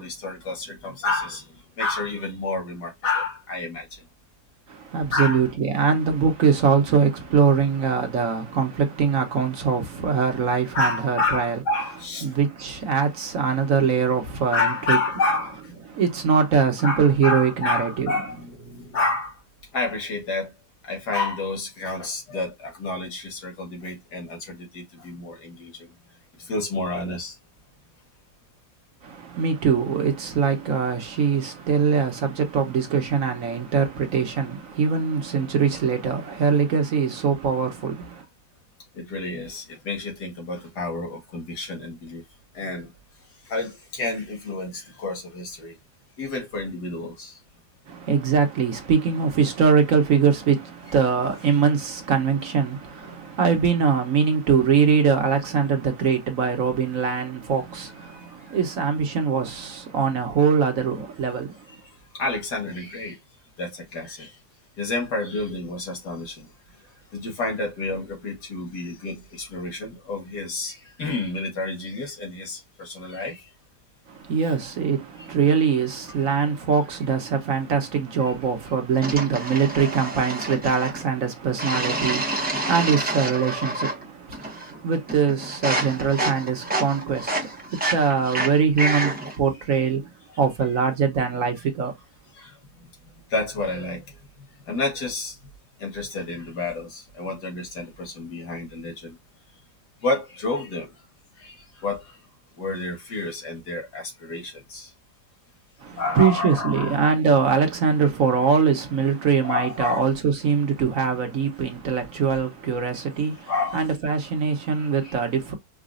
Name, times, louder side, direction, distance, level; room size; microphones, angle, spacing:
voice 1, 0.0-3.9 5.1-5.4 10.7-12.3 14.5-15.8 16.8-19.4 19.7-20.5 20.8-25.9 26.4-27.4 38.9-42.2 42.5-42.9 43.5-45.7 46.2-47.4 58.1-58.6 62.1-63.2 63.6-64.4 64.8-66.5 67.1-73.4 92.3-92.9 93.3-94.1 94.4-95.4 95.8-99.2 100.0-100.9 101.4-102.2 102.6-104.9 106.0-107.0 109.4-110.0 113.5-113.8 114.8-115.1, left 3 dB, 80° left, 2.2 m, -29 dB
voice 2, 4.7-11.6 12.2-15.0 15.9-18.1 29.0-38.2 47.9-61.8 74.1-91.9 105.8-115.5, right 6 dB, 60° right, 1.2 m, -22 dB
sound 1, 79.0-81.1 81.6-84.0 84.3-84.8 85.1-89.4, right 2 dB, 10° right, 0.5 m, -28 dB
4.8 x 2.4 x 2.4 m
omnidirectional pair, 1.7 m